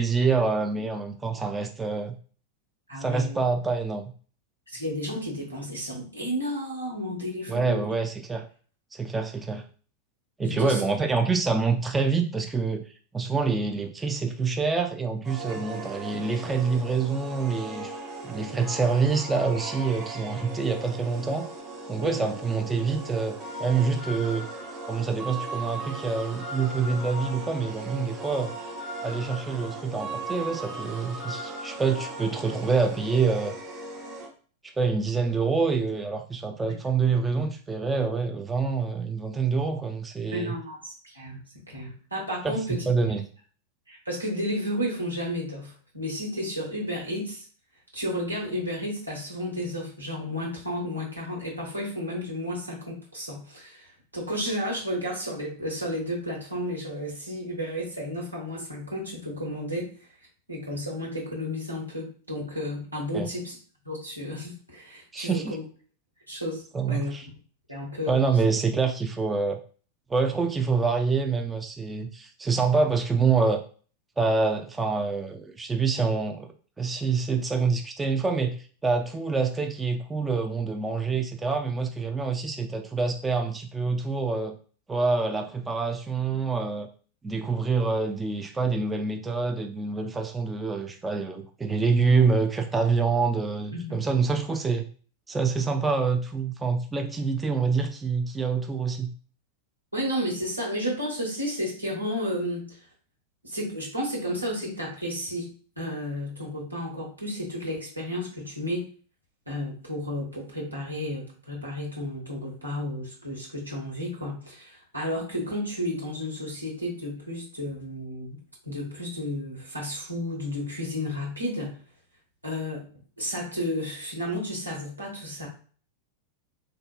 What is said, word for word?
Plaisir, heu, mais en même temps, ça reste, heu, Ah ça reste oui. pas pas énorme. Parce qu'il y a des gens qui dépensent des sommes énormes en Ouais, ouais, téléphone. ouais, c'est clair. C'est clair, c'est clair. Et puis, Et ouais, bon, en s fait et en plus, ça monte très vite parce que, ben, souvent les les prix, c'est plus cher et en plus, heu, bon, tu as les les frais de livraison, les les frais de service, là, aussi, heu, qu'ils ont ajoutés il y a pas très longtemps. Donc ouais, ça peut monter vite, heu, même juste, heu, bon, ça dépend si tu connais un truc qui est à l'opposé de la ville ou pas, mais bon, même des fois, aller chercher le truc à emporter, ouais, ça peut je sais pas, tu peux te retrouver à payer, heu, je sais pas, une dizaine d'euros et heu, alors que sur la plateforme de livraison, tu paierais, ouais, vingt, heu, une vingtaine d'euros, quoi, donc Ouais, non, c'est non, c'est clair, c'est clair. Ah, par contre, c'est pas petit donné. conseil, parce que Deliveroo, ils font jamais d'offres. Mais si tu es sur Uber Eats, tu regardes Uber Eats, tu as souvent des offres, genre moins trente, moins quarante et parfois, ils font même du moins cinquante pour cent. Donc, en général, je regarde sur les, sur les deux plateformes et je, si Uber Eats a une offre à moins cinquante, tu peux commander et comme ça, au moins, tu économises un peu. Donc, euh, un bon OK. tips, quand tu, tu veux commander quelque chose. Ça Ouais, non, marche. c'est un Ouais, peu... non, mais c'est clair qu'il faut, heu, ouais, je trouve qu'il faut varier même, c'est c'est sympa parce que bon, heu, tu as enfin, heu, je sais plus si on si c'est de ça qu'on discutait une fois, mais tu as tout l'aspect qui est cool, heu, bon, de manger et cetera. Mais moi, ce que j'aime bien aussi, c'est tu as tout l'aspect un petit peu autour, heu, tu vois, la préparation, heu, découvrir, heu, des je sais pas, des nouvelles méthodes, des nouvelles façons de, heu, je sais pas, heu, couper les légumes, heu, cuire ta viande, heu, des trucs comme ça. Donc ça, je trouve, c'est c'est assez sympa, heu, tout enfin, toute l'activité, on va dire, qui qu'il y a autour aussi. Oui, non, mais c'est ça. Mais je pense aussi, c'est ce qui rend... euh, c'est, que- je pense que c'est comme ça aussi que tu apprécies ton repas encore plus, c'est toute l'expérience que tu mets euh, pour, euh, pour préparer, pour préparer ton, ton repas ou ce que, ce que tu as envie, quoi. Alors que quand tu es dans une société de plus de, de plus de fast-food ou de cuisine rapide, euh, ça te, finalement, tu savoures pas tout ça.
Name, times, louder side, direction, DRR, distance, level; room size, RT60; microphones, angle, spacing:
voice 1, 0.0-2.1 3.0-4.0 7.5-8.5 8.9-9.6 10.4-12.8 13.1-17.9 18.2-21.5 21.9-24.5 24.9-28.5 29.0-33.5 34.6-40.5 42.4-43.2 63.1-63.3 65.1-65.6 66.7-67.3 68.1-69.6 70.1-73.6 74.2-84.6 84.9-86.9 87.2-94.9 95.3-99.1, right 4 dB, 10° right, 4 dB, 0.3 m, -26 dB
voice 2, 2.9-3.4 4.7-7.9 10.4-10.8 15.5-15.6 22.0-22.2 36.7-36.8 40.3-41.4 41.7-42.9 43.9-47.4 47.9-59.9 60.5-63.6 63.8-65.6 66.3-66.6 66.9-67.1 67.7-68.3 93.7-94.0 99.9-102.9 103.4-108.9 109.5-118.4 118.6-121.8 122.4-122.9 123.2-125.5, equal, 85° right, -3 dB, 1.1 m, -32 dB
sound 1, 15.2-34.3, right 2 dB, 30° right, 1.1 m, -38 dB
3.4 x 2.6 x 2.3 m, 0.41 s
figure-of-eight pair, 90°, 0 cm